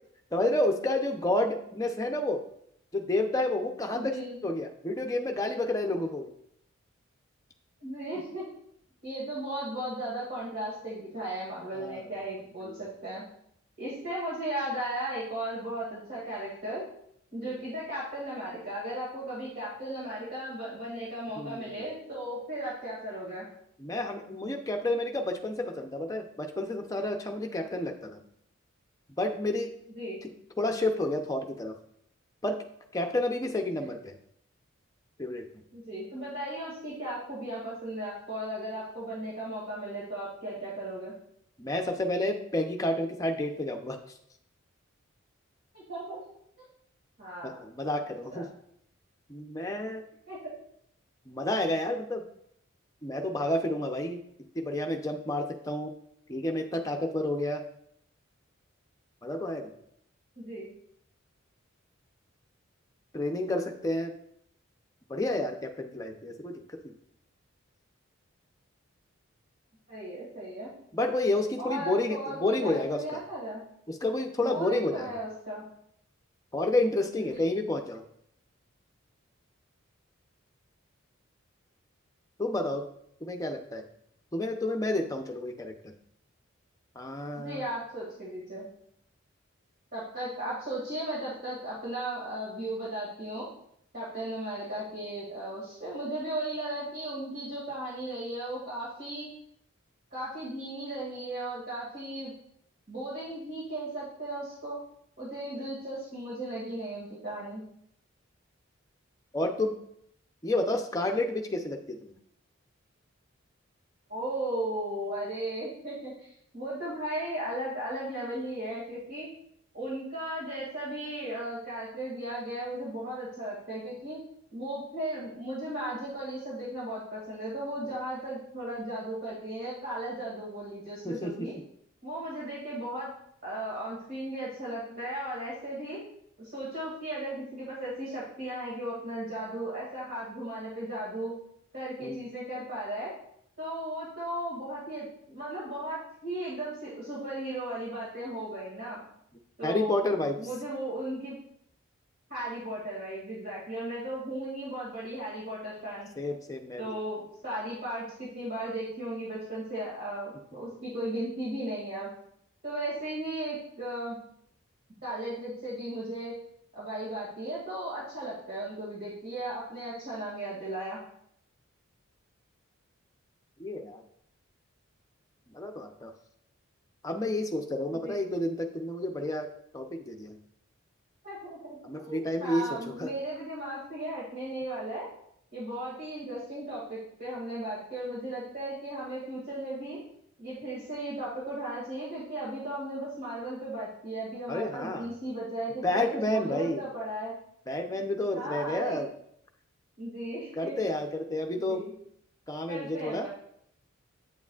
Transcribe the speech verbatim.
समझ रहे हो, उसका जो गॉडनेस है ना, वो जो देवता है वो वो कहां तक शिफ्ट हो गया, वीडियो गेम में गाली बक रहे हैं लोगों को। नहीं, ये तो बहुत बहुत ज्यादा कॉन्ट्रास्टिंग दिखाया है मार्वल ने, क्या ही बोल सकते हैं। इससे मुझे याद आया एक और बहुत अच्छा कैरेक्टर जो कि था कैप्टन अमेरिका। अगर आपको कभी कैप्टन अमेरिका बनने का मौका मिले हम्म। तो फिर आप क्या करोगे? मैं हम मुझे कैप्टन अमेरिका बचपन से पसंद था, पता है, बचपन से सबसे ज्यादा अच्छा मुझे कैप्टन लगता था। बट मेरी जी। थोड़ा शिफ्ट हो गया थॉर की तरफ, पर कैप्टन अभी भी सेकंड नंबर पे है फेवरेट में। जी, तो बताइए उसकी क्या खूबियां पसंद है आपको, और अगर आपको बनने का मौका मिले तो आप क्या क्या करोगे? मैं सबसे पहले पैगी कार्टर के साथ डेट पे जाऊंगा। हाँ। मजाक कर रहा हूँ मैं, मजा आएगा यार, मतलब मैं तो भागा फिरूंगा भाई, इतनी बढ़िया मैं जंप मार सकता हूँ, ठीक है, मैं इतना ताकतवर हो गया, मजा तो आएगा। जी। ट्रेनिंग कर सकते हैं, बढ़िया है यार कैप्टन की लाइफ में, ऐसे कोई दिक्कत नहीं। सही है, सही है। बट वही है, उसकी थोड़ी और बोरिंग और कोई बोरिंग हो जाएगा कैरेक्टर उसका, याद आ रहा? उसका कोई थोड़ा बोरिंग बोरिंग हो तो जाएगा। है उसका। और क्या इंटरेस्टिंग है, कहीं भी पहुंच जाओ। तुम बताओ, तुम्हें क्या लगता है? तुम्हें तुम्हें मैं देता हूँ, चलो कोई कैरेक्टर। जी, हाँ। आप सोच के दीजिए। तब तक आप सोचिए, मैं तब तक अपना व्यू बताती हूँ कैप्टन अमेरिका के। अ, उससे मुझे भी वही लगा कि उनकी जो कहानी रही है वो काफी काफी धीमी रही है और काफी बोरिंग ही कह सकते हैं उसको। उतनी दिलचस्प मुझे लगी नहीं उनकी कहानी। और तुम ये बताओ, स्कारलेट विच कैसे लगती है तुम्हें? ओ अरे वो तो भाई अलग अलग लेवल ही है, क्योंकि उनका जैसा भी कैरेक्टर दिया गया है मुझे बहुत अच्छा लगता है। क्योंकि वो फिर मुझे मैजिक और ये सब देखना बहुत पसंद है, तो वो जहां तक थोड़ा जादू करती है, काला जादू बोल लीजिए उसको जो भी, वो मुझे देख के बहुत ऑन स्क्रीन भी अच्छा लगता है। और ऐसे भी सोचो कि अगर किसी के पास ऐसी शक्तियां हैं कि वो अपना जादू ऐसा हाथ घुमाने पे जादू करके चीजें कर पा रहा है, तो वो तो बहुत ही मतलब बहुत ही एकदम सुपर हीरो वाली बातें हो गई ना। हैरी तो पॉटर वाइब्स। मुझे वो उनकी हैरी पॉटर वाइब एग्जैक्टली, और मैं तो हूँ ही बहुत बड़ी Harry Potter fan. Same same, मैं भी। तो सारी पार्ट्स कितनी बार देखी होंगी बचपन से, अ, उसकी कोई गिनती भी नहीं है अब। तो वैसे ही एक स्कारलेट विच से भी मुझे वाइब आती है, तो अच्छा लगता है उनको भी देख के। ये अपने अच्छा नाम याद दिलाया। ये यार, मजा तो आता। अब मैं यही सोचता रहा हूँ, मैं पता है, जी। एक दो दिन तक तुमने मुझे बढ़िया टॉपिक दे दिया, अब मैं फ्री टाइम में यही हाँ, सोचूंगा। मेरे भी दिमाग से ये हटने नहीं वाला है। ये बहुत ही इंटरेस्टिंग टॉपिक पे हमने बात की, और मुझे लगता है कि हमें फ्यूचर में भी ये फिर से ये टॉपिक उठाना चाहिए, क्योंकि अभी तो हमने बस मार्वल पे बात की है, अभी अरे हमारे पास हाँ, डीसी बचा है जिसमें कुछ बैटमैन भाई, बॉलीवुड का पड़ा है। बैटमैन भी तो रह हाँ गया। अरे जी। करते हैं यार, करते हैं, अभी तो जी, काम है मुझे करते हैं थोड़ा। बट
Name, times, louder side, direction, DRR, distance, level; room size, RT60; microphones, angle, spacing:
voice 1, 0.3-2.4 2.9-4.1 4.4-6.3 11.8-12.0 21.4-21.8 23.8-28.2 29.2-29.7 30.6-31.7 32.4-32.6 32.9-34.2 35.2-35.4 41.6-44.0 47.4-48.5 49.3-50.0 51.3-52.2 53.0-54.2 54.6-55.9 56.3-57.6 59.2-59.7 63.1-64.1 65.1-66.9 70.9-73.2 73.9-75.2 76.5-78.0 82.4-82.8 83.2-83.8 84.3-85.9 87.0-87.6 109.3-109.8 110.4-112.1 131.0-131.3 142.0-142.2 149.6-150.4 156.2-157.0 173.6-174.0 175.5-176.1 177.0-179.5 179.7-180.4 181.8-183.1 194.5-195.1 195.8-196.8 197.7-199.1 200.6-201.8 202.5-203.3, left 1 dB, 15° left, 4 dB, 0.7 m, -30 dB
voice 2, 3.9-4.4 7.8-8.4 9.0-13.2 13.8-16.8 17.3-23.5 29.9-30.2 33.7-33.9 35.7-41.1 45.7-46.2 46.6-46.7 47.2-47.6 48.3-48.4 50.3-50.4 60.4-60.7 69.9-70.7 71.6-73.6 74.4-75.6 77.2-77.4 87.3-88.7 89.9-93.4 93.9-99.3 100.1-102.3 102.9-104.8 105.2-107.6 114.1-119.3 119.7-124.2 124.5-131.5 132.0-133.1 133.4-136.0 136.4-141.3 141.7-143.1 143.6-149.0 149.6-150.1 150.4-151.4 152.3-156.1 156.8-162.1 162.6-164.2 165.0-166.3 166.7-171.0 177.9-178.1 181.2-185.1 185.5-190.0 190.4-197.3 197.9-198.0 198.3-199.0 200.0-200.7 201.3-201.9 202.7-203.3, right 1 dB, 50° right, -7 dB, 2.3 m, -36 dB
8.5 x 6.9 x 2.4 m, 0.70 s
head